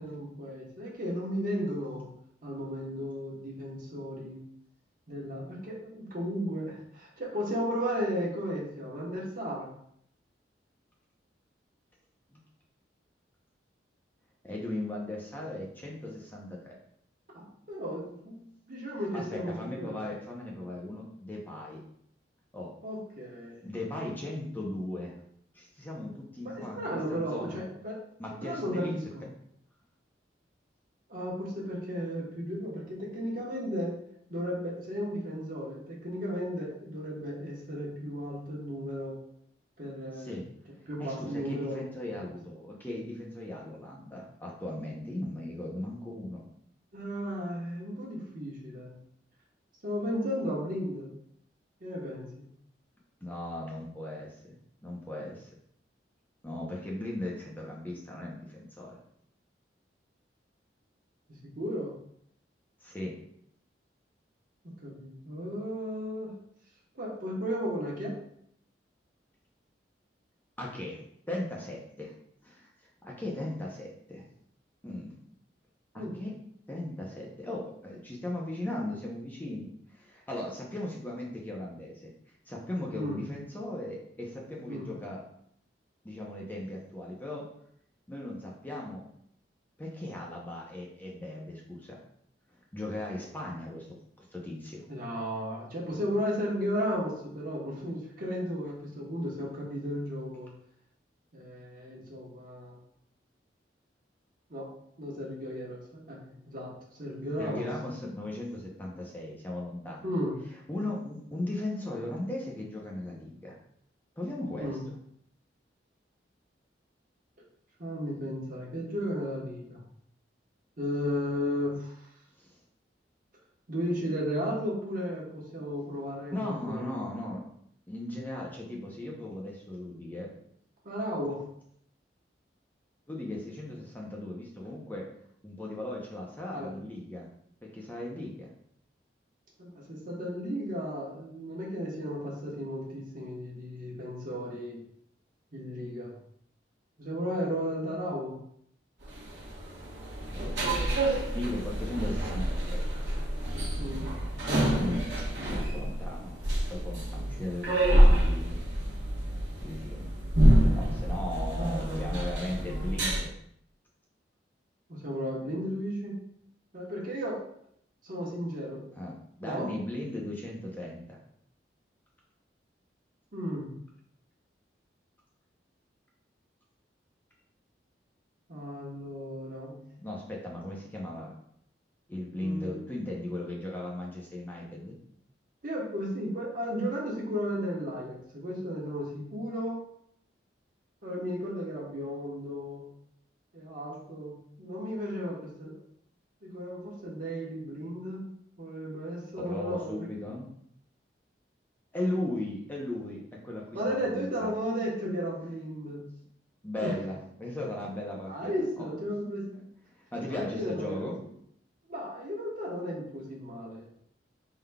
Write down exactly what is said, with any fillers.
non può essere. È che non mi vendono al momento difensori della... Perché comunque... Cioè, possiamo provare, come si chiama? Van der Sar. Edwin Van der Sar è centosessantatré. Ah, però diciamo che aspetta, fammi provare, fammene provare uno. Depay. Oh. Ok. Depay centodue. Siamo tutti ma qua. Strano, però, cioè, Mattias De Ligt. Ah, forse perché è più giovane, perché tecnicamente dovrebbe, se è un difensore, tecnicamente dovrebbe essere più alto il numero per... Sì. Cioè, più eh, scusa, che difensori ha avuto? Che difensori ha l'Olanda attualmente? Io non mi ricordo manco uno. Ah, è un po' difficile. Stavo pensando a Blind. Che ne pensi? No, non può essere. Non può essere. No, perché Blind è il centrocampista, non è un difensore. Sei sicuro? Sì. Ho capito. Uh, poi proviamo con Ake. Ake, trentasette. Ake trentasette. Mm. Ake trentasette. Oh, eh, ci stiamo avvicinando, siamo vicini. Allora, sappiamo sicuramente che è olandese, sappiamo che è un difensore e sappiamo che gioca, diciamo, nei tempi attuali, però noi non sappiamo perché Alaba è, è verde, scusa. Giocherà in Spagna questo, questo tizio. No, cioè possiamo provare Sergio Ramos, però credo che a questo punto, se ho capito il gioco, eh, insomma... No, non Sergio Ramos, eh, esatto, Sergio Ramos. Sergio Ramos novecentosettantasei, siamo lontani. Mm. Uno, un difensore olandese che gioca nella Liga. Proviamo questo. Mm. Fammi pensare, che gioca nella Liga. Uh, dodici del Real oppure possiamo provare... No, no, no, no. In generale, cioè tipo, se io provo adesso Rudiger... Bravo! Rudiger seicentosessantadue, visto comunque un po' di valore ce l'ha, sarà in Liga, perché sarà in Liga. Se è stata in Liga, non è che ne siano passati moltissimi di, di difensori in Liga. Possiamo provare Ronald Araujo? Io qualche tempo è troppo lontano, troppo lontano, ci deve no, se no dobbiamo veramente Blind. Possiamo provare Blind, tu dici? Perché io sono sincero. Ah, dammi no. Blind duecentotrenta. Mm. Allora... No, aspetta, ma come si chiamava il Blind? Mm. Tu intendi quello che giocava a Manchester United? Io sì, ha giocato sicuramente nell'Ajax, questo ne sono sicuro. Allora, mi ricordo che era biondo e alto, non mi piaceva questo. Ricordavo forse Daily Blind, potrebbe essere. Lo provo subito. È lui, è lui, è quello a cui stavo pensando. Ma io te l'avevo detto che era Blind. Bella, questa è stata una bella partita. Hai visto? Oh. Ma ti piace questo gioco? Ma in realtà non è così male.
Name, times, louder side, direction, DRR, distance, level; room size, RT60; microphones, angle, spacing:
voice 1, 0.0-2.1 2.4-4.4 5.1-9.7 17.3-20.0 22.8-23.6 26.4-28.0 28.4-29.2 31.1-34.0 34.3-39.2 39.8-40.4 40.9-41.8 46.9-48.9 49.8-51.1 51.8-52.4 61.4-61.9 64.6-66.3 66.9-68.2 75.9-76.1 82.9-83.2 84.7-84.9 94.9-100.5 101.3-102.8 104.5-104.7 105.0-107.7 110.0-110.4 114.6-114.8 117.8-119.8 120.8-122.1 123.7-126.9 130.8-131.4 136.5-136.8 139.6-144.8 145.5-146.2 147.0-148.4 153.8-154.1 157.1-157.4 161.6-162.3 162.7-163.0 164.9-166.1 166.7-167.4 168.0-168.8 169.4-169.7 173.3-173.8 178.5-179.8 182.4-182.8 185.6-189.8 191.0-192.8 193.5-195.8 196.4-198.3 198.6-200.1 203.7-206.0 206.8-206.9 208.3-209.6 210.3-211.0 211.9-213.9, equal, 50° right, -3 dB, 1.2 m, -34 dB
voice 2, 14.4-16.7 18.9-21.8 22.5-22.7 23.6-25.2 25.5-27.6 28.2-28.9 40.1-40.5 41.0-46.4 53.2-55.5 56.4-59.0 62.8-63.1 70.6-71.0 71.3-72.1 72.4-74.2 74.8-75.1 75.9-76.3 76.7-82.1 82.5-85.2 86.0-87.5 88.1-89.0 89.8-92.0 92.7-93.9 94.3-94.9 107.4-110.1 110.7-113.6 114.2-114.8 122.4-122.6 126.3-127.4 127.9-130.3 133.1-135.1 135.4-137.3 137.6-138.5 150.3-150.8 151.1-152.8 154.8-155.1 155.5-156.4 156.7-158.6 159.6-160.0 160.8-163.3 168.9-171.2 180.0-181.3 182.1-185.0 199.4-200.5 201.9-204.5 206.6-208.9 209.5-209.6 209.9-211.2, left 1 dB, 10° left, -3 dB, 0.7 m, -37 dB
sound 1, 149.0-163.2, right 1 dB, 80° right, 1.0 m, -27 dB
5.0 x 3.7 x 2.3 m, 0.68 s
head